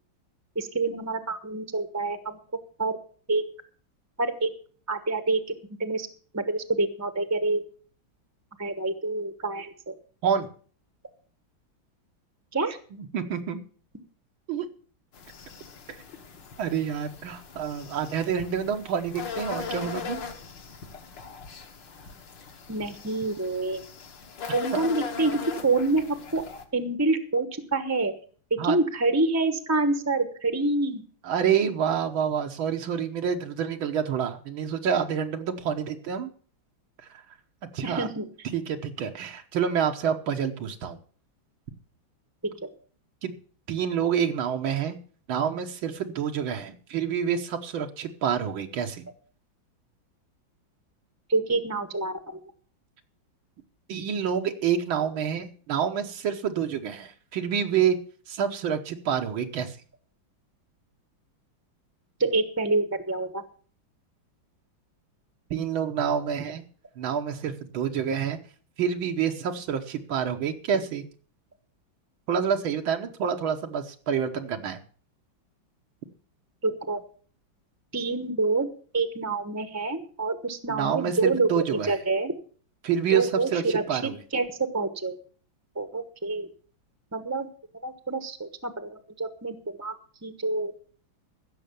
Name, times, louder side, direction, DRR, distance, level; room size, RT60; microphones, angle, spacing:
voice 1, 0.5-2.4 2.8-3.0 3.3-3.5 4.2-4.5 4.9-6.1 6.3-7.6 8.6-9.9 12.5-12.8 22.7-23.8 24.5-26.4 26.7-28.1 28.6-31.0 37.8-38.3 42.4-42.5 51.3-52.4 62.2-63.4 76.6-77.0 77.9-78.7 78.9-82.3 83.1-85.2 85.7-86.5 87.1-87.5 87.8-89.9 90.2-90.7, right 3 dB, 15° right, 10 dB, 0.6 m, -27 dB
voice 2, 12.9-13.6 14.5-14.7 15.9-16.0 16.6-20.2 24.7-24.8 28.6-28.8 31.2-36.3 37.1-37.2 37.7-38.1 38.5-41.0 43.2-43.3 43.7-45.0 45.3-49.0 53.9-58.0 58.3-59.8 65.5-66.6 67.0-68.4 68.8-71.1 72.3-74.8 80.7-82.0 82.8-84.2, right 8 dB, 85° right, 4 dB, 1.9 m, -28 dB
sound 1, 15.1-26.6, left 5 dB, 65° left, 2.1 m, -40 dB
16.0 x 6.7 x 6.8 m, 0.44 s
omnidirectional pair, 2.1 m